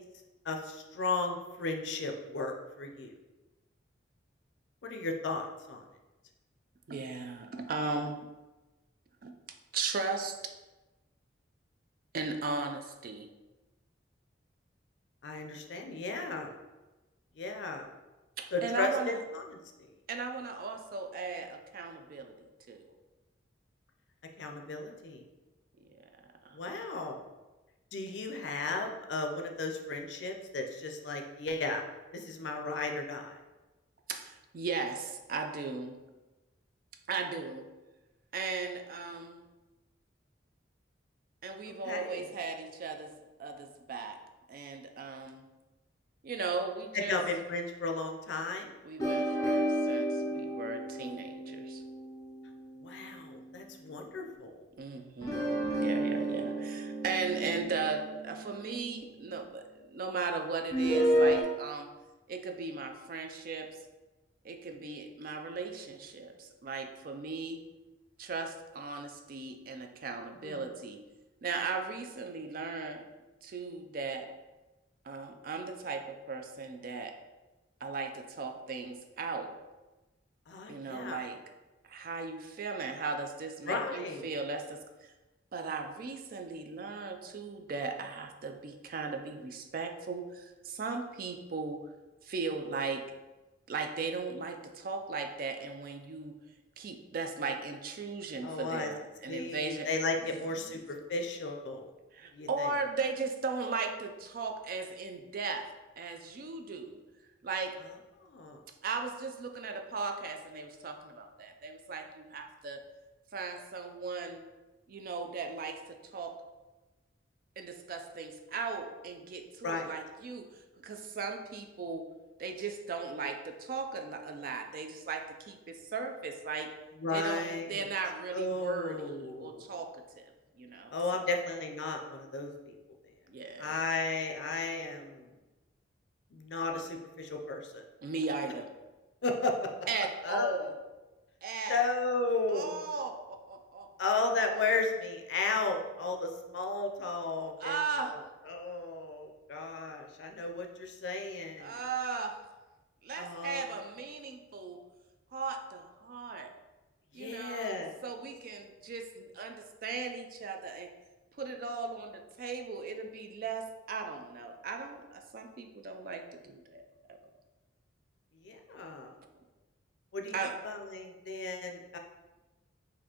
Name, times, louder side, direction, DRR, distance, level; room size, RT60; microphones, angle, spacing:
voice 1, 0.5-3.1 4.8-5.8 15.2-16.5 17.4-17.9 18.5-19.9 24.4-25.3 26.5-27.2 27.9-31.8 32.1-33.4 41.7-42.3 46.9-48.8 52.8-54.7 70.4-70.7 80.5-81.2 83.7-84.3 98.4-98.9 99.3-101.9 102.3-102.7 108.2-108.6 119.6-119.9 127.0-127.8 128.3-129.7 130.9-132.8 133.6-135.3 136.3-137.8 139.2-139.5 140.2-140.5 141.7-142.8 144.0-151.7 153.2-153.6 157.2-158.0 168.4-169.2 170.1-172.0, left 3 dB, 75° left, 4 dB, 0.5 m, -35 dB
voice 2, 6.9-8.2 9.2-9.3 9.7-10.4 12.1-13.3 18.4-19.2 20.1-22.3 22.7-22.9 26.4-26.6 34.1-36.0 37.1-37.7 38.3-39.4 41.4-43.1 43.4-44.2 44.5-45.4 46.2-47.2 48.8-51.8 54.8-61.9 62.3-63.7 64.4-67.7 68.2-71.0 71.4-73.0 73.4-74.3 75.1-77.1 77.8-79.5 80.7-81.4 81.9-84.8 85.5-91.8 92.2-93.1 93.7-96.4 96.8-99.9 100.2-100.3 100.7-100.8 102.1-105.7 106.0-107.0 107.4-107.8 108.8-112.8 113.3-114.4 114.9-116.4 117.6-120.5 120.8-122.1 122.4-126.7 127.1-130.2 130.6-131.2 133.3-133.8 138.0-138.7 139.9-140.8 141.4-141.7 142.5-143.9 144.4-144.6 147.6-148.1 151.6-152.4 153.0-154.8 155.3-156.5 157.1-160.9 161.4-166.8 170.3-170.6, right 4 dB, 50° right, 5 dB, 0.3 m, -37 dB
sound 1, 49.0-53.6 55.2-59.4 60.7-61.4, right 1 dB, 20° left, 0.5 m, -32 dB
4.2 x 2.6 x 2.8 m, 1.1 s
head